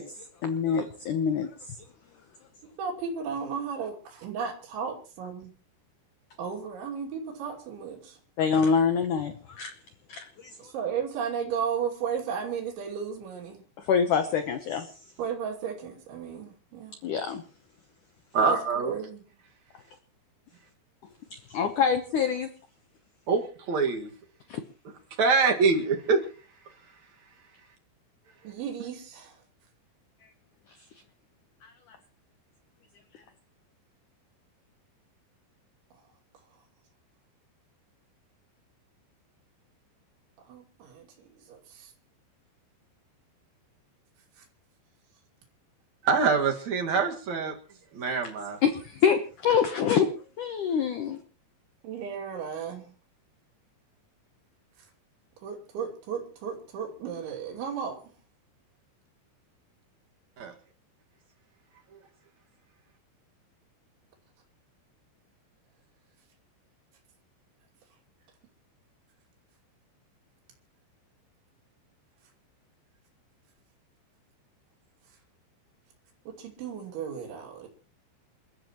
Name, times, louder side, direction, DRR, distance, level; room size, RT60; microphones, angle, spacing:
voice 1, 0.0-1.5 8.4-9.7 10.1-10.7 13.8-14.9 17.0-17.4 21.3-22.5 24.5-24.6 31.6-32.0 48.6-50.1 50.4-51.2, left 6 dB, 90° left, 8 dB, 1.7 m, -26 dB
voice 2, 2.8-5.5 6.4-8.2 10.6-13.6 15.2-16.9 18.4-19.2 28.4-29.4 40.4-41.9 44.4-44.5 51.8-52.9 54.8-54.9 55.4-58.0 76.3-77.7, right 7 dB, 80° right, 1 dB, 5.0 m, -34 dB
voice 3, 18.3-19.0 23.3-24.1 25.2-26.2 46.0-47.6 47.9-48.6 60.4-60.5, right 4 dB, 50° right, 3 dB, 2.7 m, -24 dB
29.0 x 12.5 x 3.1 m, 0.37 s
omnidirectional pair, 5.3 m